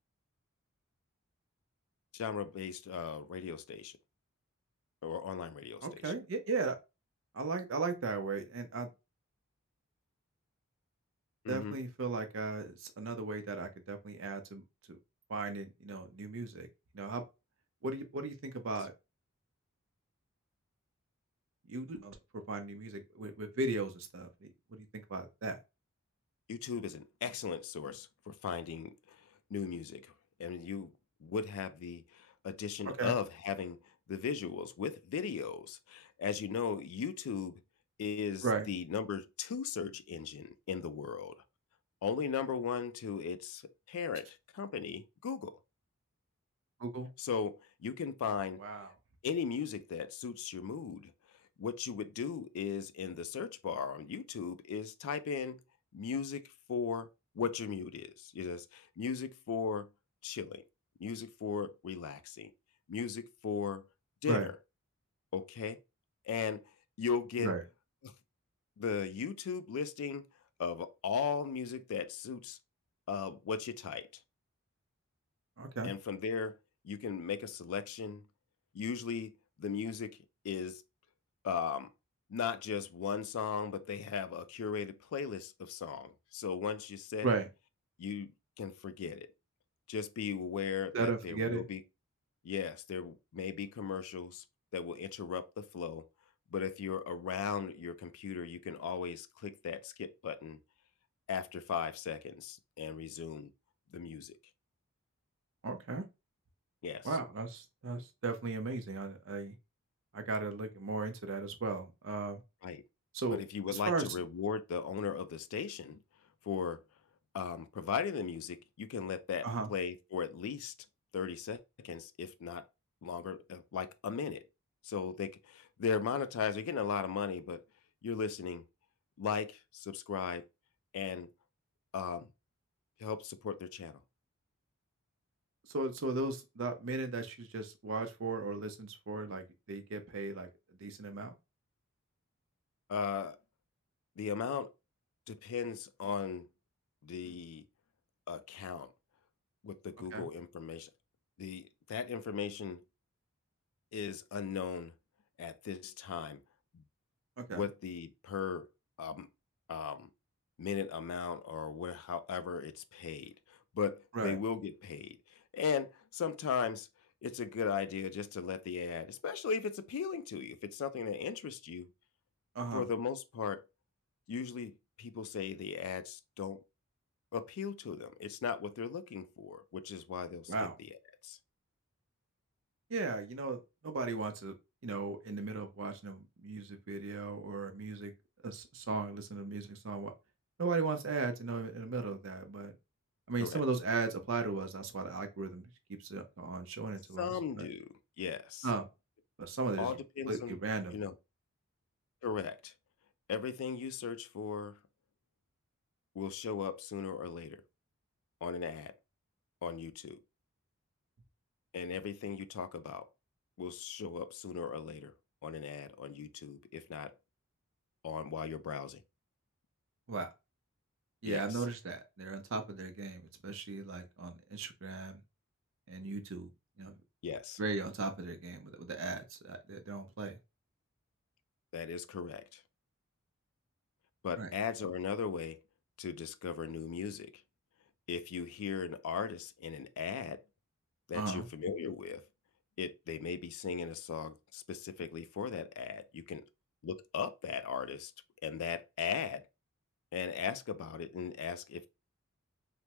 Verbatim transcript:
Genre-based, uh, radio station or online radio station. Okay, y yeah. I like I like that way, and I Mhm. definitely feel like, uh, it's another way that I could definitely add to to finding, you know, new music. You know, how what do you what do you think about you for finding new music with with videos and stuff? Eh, what do you think about that? YouTube is an excellent source for finding new music, and you would have the addition Okay. of having the visuals with videos. As you know, YouTube is Right. the number two search engine in the world, only number one to its parent company, Google. Google? So, you can find Wow. any music that suits your mood. What you would do is in the search bar on YouTube is type in music for what your mood is. It is music for chilling, music for relaxing, music for Right. dinner, okay? And you'll get Right. the YouTube listing of all music that suits, uh, what you typed. Okay. And from there, you can make a selection. Usually, the music is, um, not just one song, but they have a curated playlist of song. So once you set it, Right. you can forget it. Just be aware Set that it, there forget will it? be yes, there may be commercials that will interrupt the flow, but if you're around your computer, you can always click that skip button after five seconds and resume the music. Okay. Yes. Wow, that's that's definitely amazing. I I I gotta look more into that as well. Uh, Right. But so if you would as like far to as reward the owner of the station for, um, providing the music, you can let that Uh-huh. play for at least thirty seconds, if not longer, uh, like a minute. So they c they're monetized, they're getting a lot of money, but you're listening, like, subscribe, and, um, help support their channel. So so those that minute that you just watch for or listens for, like, they get paid, like, a decent amount? Uh, the amount depends on the account with the Okay. Google information. The that information is unknown at this time. Okay. What the per, um um, minute amount or wha however it's paid, but they Right. will get paid. And sometimes it's a good idea just to let the ad especially if it's appealing to you, if it's something that interests you, for Uh-huh. the most part, usually people say the ads don't appeal to them. It's not what they're looking for, which is why they'll skip Wow. the ads. Yeah, you know, nobody wants to, you know, in the middle of watching a music video or a music a s song, listen to a music song, what nobody wants ads, you know, in the middle of that, but, I mean, some of those Correct. ads apply to us, that's why the algorithm keeps it on showing it to us, Some but do, yes. uh, but some of it is All depends completely on, you random. know Correct. Everything you search for will show up sooner or later on an ad on YouTube. And everything you talk about will show up sooner or later on an ad on YouTube, if not on while you're browsing. Wow. Yeah, I Yes. noticed that. They're on top of their game, especially, like, on Instagram and YouTube, you know, Yes. very on top of their game with the with the ads, uh, they they don't play. That is correct. But Right. ads are another way to discover new music. If you hear an artist in an ad that you're Uh-huh. familiar with, it they may be singing a song specifically for that ad. You can look up that artist and that ad and ask about it and ask if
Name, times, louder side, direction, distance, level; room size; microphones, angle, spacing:
voice 1, 2.1-4.0 5.0-6.1 11.4-11.8 26.5-29.2 29.5-30.1 30.4-30.9 31.2-33.8 34.1-37.6 38.0-41.4 42.0-43.6 43.9-45.6 47.2-48.6 49.2-51.1 51.6-55.6 55.9-57.1 57.4-59.9 60.2-60.6 61.0-62.5 62.9-63.8 64.2-64.6 65.3-65.8 66.3-66.7 67.0-67.6 68.0-68.1 68.8-70.3 70.6-72.6 73.1-74.1 75.8-76.6 76.8-78.2 78.7-80.2 80.4-80.8 81.4-81.9 82.3-87.4 88.0-88.3 88.6-89.3 89.9-91.8 92.4-94.4 94.7-96.1 96.5-100.6 101.3-103.5 103.9-104.4 106.8-107.1 112.6-112.8 113.3-116.0 116.4-116.8 117.3-120.7 121.1-122.6 123.0-124.4 124.8-127.6 128.0-128.6 129.2-130.5 130.9-131.3 131.9-132.3 133.0-134.0 142.9-143.4 144.2-144.7 145.3-146.5 147.0-147.6 148.3-148.9 149.6-150.9 151.4-152.8 153.9-154.9 155.4-156.4 156.7-156.8 157.5-158.7 159.0-159.3 159.7-160.1 160.6-165.2 165.5-166.9 167.2-171.9 172.7-173.7 174.3-176.6 177.3-180.5 180.8-180.9 181.2-181.4 193.4-193.6 197.2-197.9 198.2-198.7 199.8-200.6 200.9-201.1 202.2-202.7 203.3-204.8 206.2-207.6 208.4-208.9 209.6-210.2 211.7-213.1 213.6-215.1 215.4-217.1 218.0-219.0 221.3-221.6 227.2-227.6 231.7-232.6 234.2-235.6 236.0-237.3 238.1-240.4 241.1-242.2 242.8-246.5 246.8-248.1 248.4-249.5 250.1-251.9, left 6 dB, 80° left, 0.3 m, -37 dB
voice 2, 5.8-6.7 7.3-8.9 11.5-14.6 15.3-16.7 16.9-17.2 17.8-18.9 21.7-22.2 22.5-25.6 33.0-33.2 38.4-38.7 46.8-47.1 48.6-48.9 64.3-64.5 67.4-67.6 75.6-75.9 87.2-87.5 90.9-91.6 105.6-106.0 107.0-109.5 110.1-112.4 113.1-113.4 113.7-114.1 119.4-119.7 135.7-140.5 140.8-141.3 150.1-150.3 157.4-157.6 164.1-164.4 172.5-172.8 180.5-180.8 182.9-184.5 184.8-188.1 188.4-190.1 190.6-192.7 193.3-195.7 196.1-197.3 197.6-197.7 198.6-198.8 199.4-199.9 200.3-200.9 220.1-220.3 221.2-225.2 225.9-226.5 226.8-227.0 227.6-230.4 234.4-234.5 241.1-241.5, right 3 dB, 65° right, 0.6 m, -36 dB
3.3 x 2.0 x 2.9 m
head